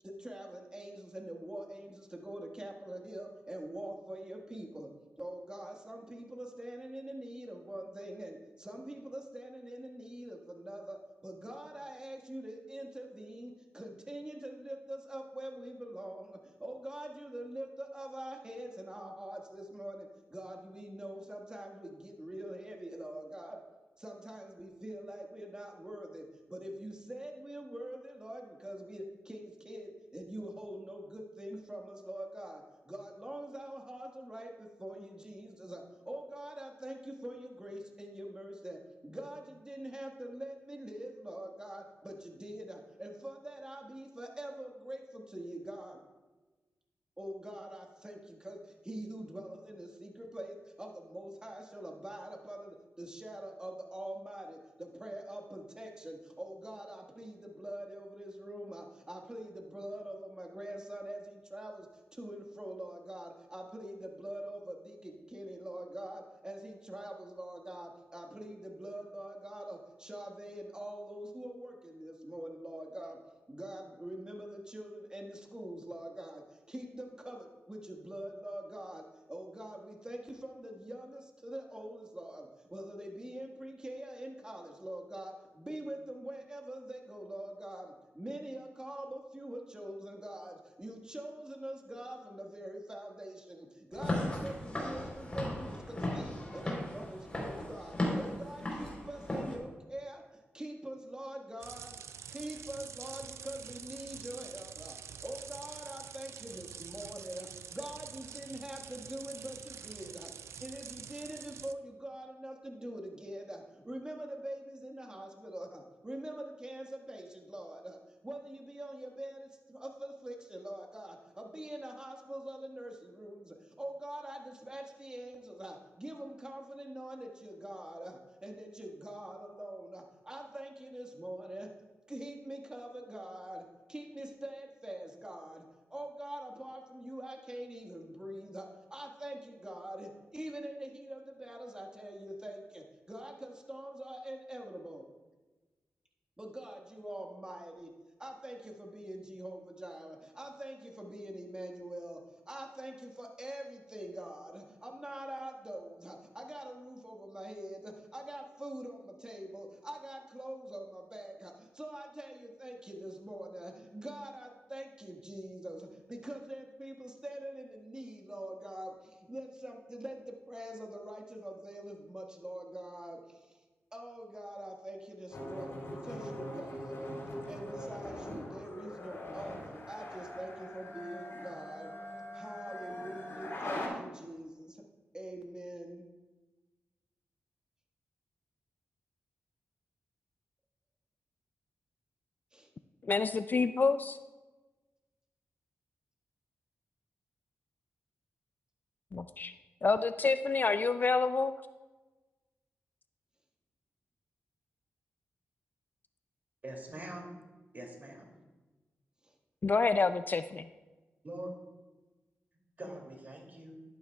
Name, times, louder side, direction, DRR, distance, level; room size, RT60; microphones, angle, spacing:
voice 1, 0.0-4.9 5.2-23.6 24.0-46.0 47.2-73.2 73.5-100.2 100.5-102.0 102.3-105.0 105.2-110.3 110.6-131.7 132.1-145.0 146.4-147.9 148.2-173.6 173.9-177.1 177.5-181.9 182.3-184.8 185.1-186.1 192.5-192.7 209.2-209.3, right 1 dB, 20° right, 1 dB, 1.6 m, -44 dB
Walk footsteps / Siren, 93.9-99.5, left 1 dB, 25° left, 3.6 m, -36 dB
sound 1, 101.6-111.7, right 8 dB, 85° right, 0.4 m, -47 dB
sound 2, 175.3-183.9, left 1 dB, 70° left, 3.7 m, -42 dB
voice 2, 193.0-194.2 199.1-199.5 199.8-201.5 209.6-210.7, left 4 dB, 40° left, 12 dB, 0.4 m, -28 dB
voice 3, 206.6-207.3 207.7-208.3 211.2-211.5 212.8-213.8, right 1 dB, 40° right, 1 dB, 2.6 m, -44 dB
12.0 x 11.5 x 2.3 m, 1.2 s
cardioid pair, 75°, 5 cm